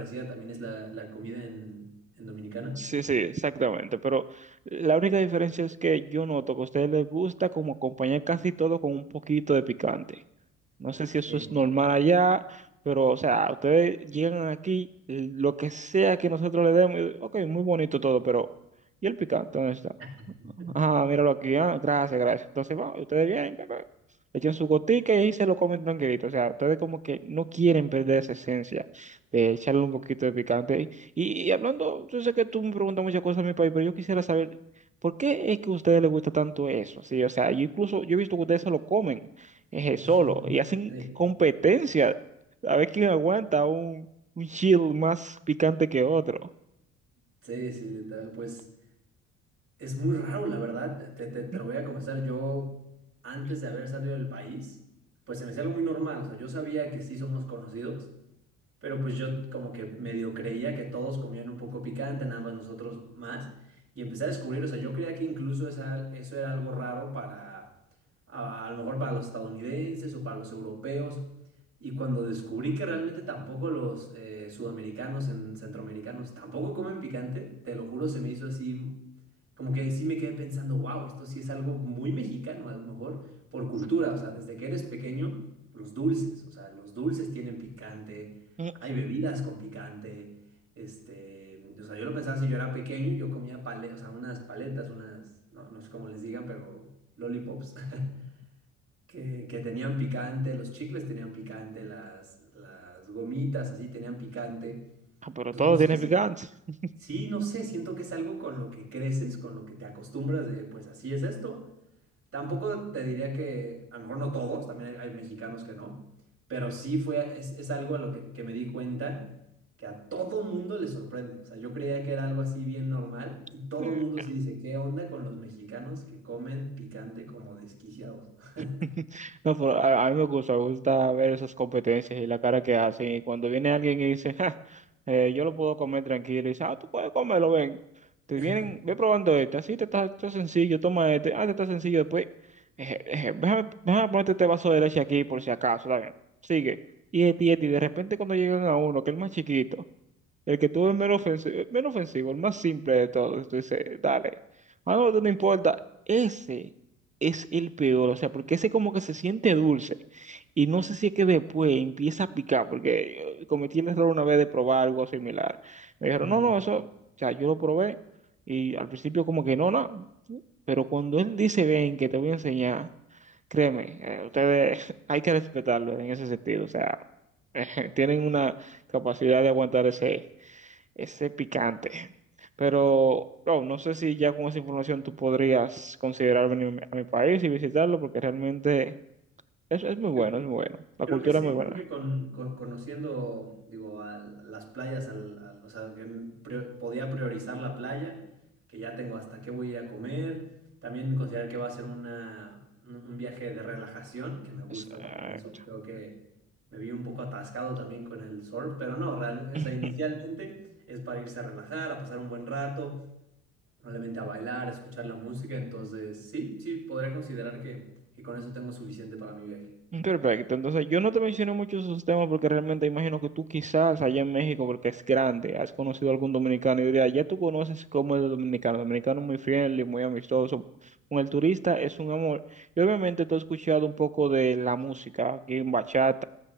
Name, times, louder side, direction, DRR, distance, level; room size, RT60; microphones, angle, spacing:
voice 1, 0.0-1.9 2.2-2.8 11.3-11.5 20.0-20.1 20.6-20.8 40.0-40.5 40.9-41.1 47.4-48.6 49.8-52.7 53.2-54.7 55.3-58.1 58.8-63.5 64.0-67.6 68.3-71.3 71.8-79.0 79.6-83.2 83.5-85.4 85.7-88.3 88.8-90.3 90.8-96.9 97.2-98.1 99.1-104.8 105.5-106.0 107.0-111.6 112.3-116.0 116.5-119.2 119.8-128.9 138.4-138.7 166.2-166.5 190.2-190.3 191.1-198.2 198.7-200.4 200.8-206.1 206.7-210.6 210.9-213.0 213.8-217.9 218.2-219.7, right 2 dB, 40° right, -2 dB, 7.3 m, -34 dB
voice 2, 2.8-10.2 10.8-18.5 19.0-19.9 20.6-23.8 24.3-34.5 35.0-42.1 42.6-44.1 44.4-46.4 88.6-88.7 105.2-106.8 123.8-123.9 129.1-137.8 138.3-142.3 142.8-146.1 146.4-146.8 147.1-149.8 150.5-154.2 154.9-155.8 156.1-156.7 157.2-166.9 167.2-167.9 168.5-170.4 170.7-172.9 173.5-177.0 177.5-182.1 182.6-188.9 189.7-190.7 191.1-191.7 204.7-205.4 209.5-209.7 219.9-230.6 231.1-236.2, right 5 dB, 20° right, 16 dB, 0.6 m, -26 dB
20.0 x 15.0 x 3.5 m, 0.84 s
hypercardioid pair, 55°, 36 cm